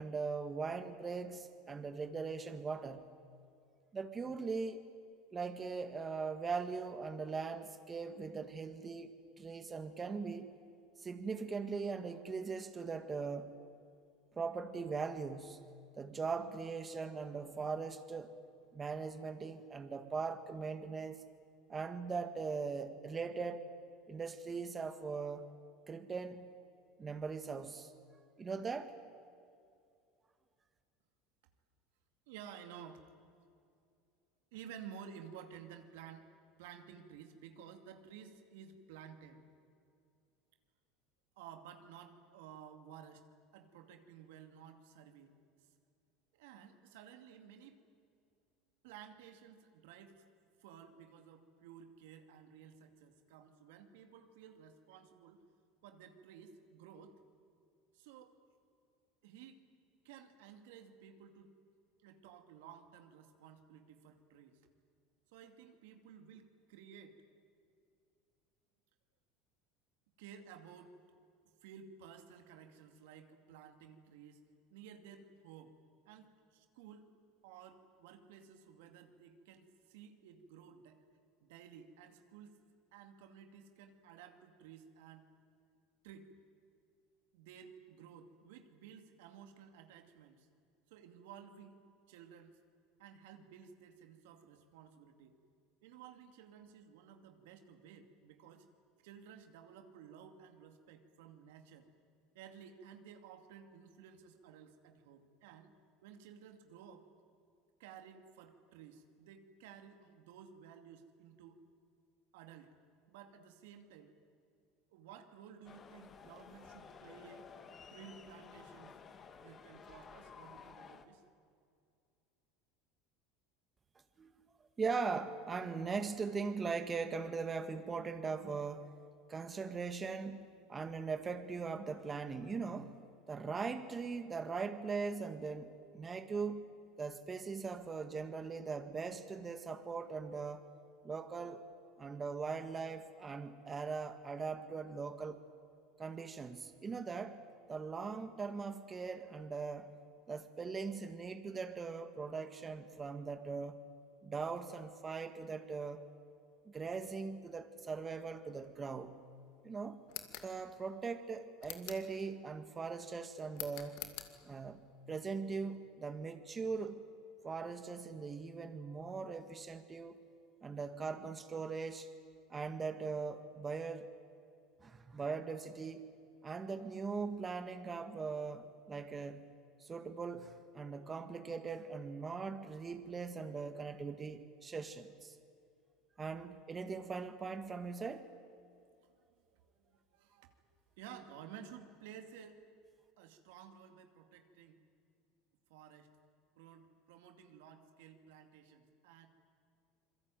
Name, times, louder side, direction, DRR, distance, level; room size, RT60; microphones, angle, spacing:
voice 1, 0.0-3.1 3.9-4.8 5.3-10.5 11.0-13.5 14.4-15.6 16.0-18.3 18.7-21.3 21.7-23.7 24.1-25.5 25.9-26.5 27.0-27.9 28.4-29.0 124.2-124.3 124.8-128.9 129.3-133.0 133.3-136.7 137.0-140.7 141.0-141.6 142.0-145.4 146.0-147.4 147.7-149.9 150.3-153.8 154.2-156.0 156.7-159.2 159.6-160.0 160.4-164.0 164.4-167.0 167.4-170.2 170.6-172.1 172.5-174.1 174.8-176.0 176.4-179.4 179.8-185.4 186.2-188.3, right 5 dB, 25° right, 8 dB, 1.8 m, -40 dB
voice 2, 32.3-33.1 34.5-36.3 36.6-39.5 41.4-43.3 43.5-45.4 46.3-47.8 48.8-50.2 50.6-55.4 55.8-57.2 57.9-58.4 59.2-59.6 60.0-61.5 62.0-64.6 65.3-67.2 70.2-71.0 71.6-74.4 74.7-75.8 76.1-77.1 77.4-81.0 81.4-82.6 82.9-85.3 86.0-86.3 87.3-90.5 90.9-91.8 92.1-92.6 93.0-95.4 95.8-98.7 99.0-101.9 102.3-105.7 106.0-107.1 107.8-111.6 112.3-112.8 113.1-114.1 114.9-117.5 117.9-119.0 119.4-121.2 188.7-189.2 189.5-192.6 193.2-194.8 195.7-196.1 196.6-199.3, right 8 dB, 75° right, 6 dB, 2.5 m, -54 dB
sound 1, 115.7-121.1, left 6 dB, 35° left, 2.1 m, -54 dB
sound 2, 160.1-160.5 161.6-162.1 163.5-164.3, left 13 dB, 70° left, 2.5 m, -45 dB
27.0 x 22.0 x 9.3 m, 2.4 s
hypercardioid pair, 90°, 0 cm